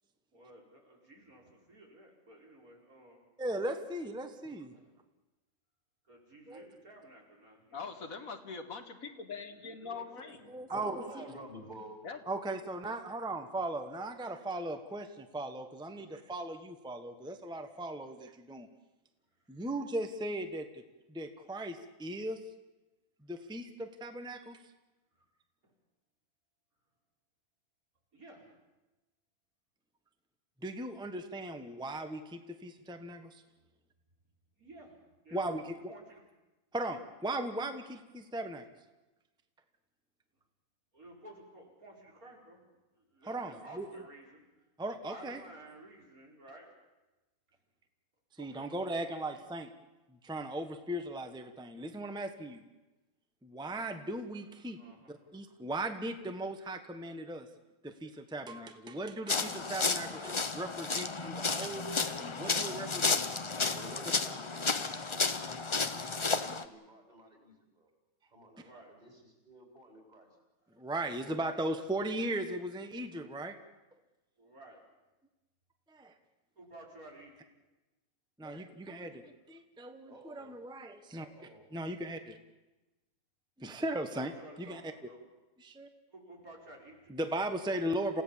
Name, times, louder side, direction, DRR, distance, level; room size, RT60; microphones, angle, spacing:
voice 1, 0.3-3.2 4.7-5.0 6.1-8.4 9.5-10.4 15.9-16.2 18.0-18.1 28.1-28.5 34.6-34.9 35.2-36.2 36.8-37.0 40.9-42.6 43.0-44.4 45.0-46.7 48.4-48.7 49.0-49.2 54.8-55.3 58.9-59.0 68.6-68.9 74.4-74.8 76.6-77.5 84.1-85.2 86.1-87.1, right 1 dB, 85° right, -1 dB, 5.1 m, -53 dB
voice 2, 3.4-4.7 6.5-6.6 10.5-11.2 12.3-18.7 19.5-20.8 21.1-22.4 23.3-24.6 30.6-33.4 35.3-35.9 36.7-38.7 43.2-43.9 44.8-45.4 48.4-49.7 50.1-52.6 53.4-54.8 55.1-57.5 57.8-63.2 70.8-73.5 75.9-76.1 78.4-81.3 81.7-82.4 83.6-84.3 84.6-84.9 85.6-85.9 87.1-88.2, right 1 dB, 5° right, 7 dB, 1.1 m, -38 dB
voice 3, 7.7-10.5 12.0-12.2, left 5 dB, 75° left, 6 dB, 2.1 m, -43 dB
voice 4, 10.6-12.0 63.6-67.9 68.3-70.4 80.1-80.6 81.1-81.7, right 1 dB, 30° right, 2 dB, 4.3 m, -51 dB
sound 1, 59.3-66.6, left 4 dB, 25° left, 0.7 m, -32 dB
28.5 x 16.5 x 7.3 m, 1.1 s
omnidirectional pair, 1.5 m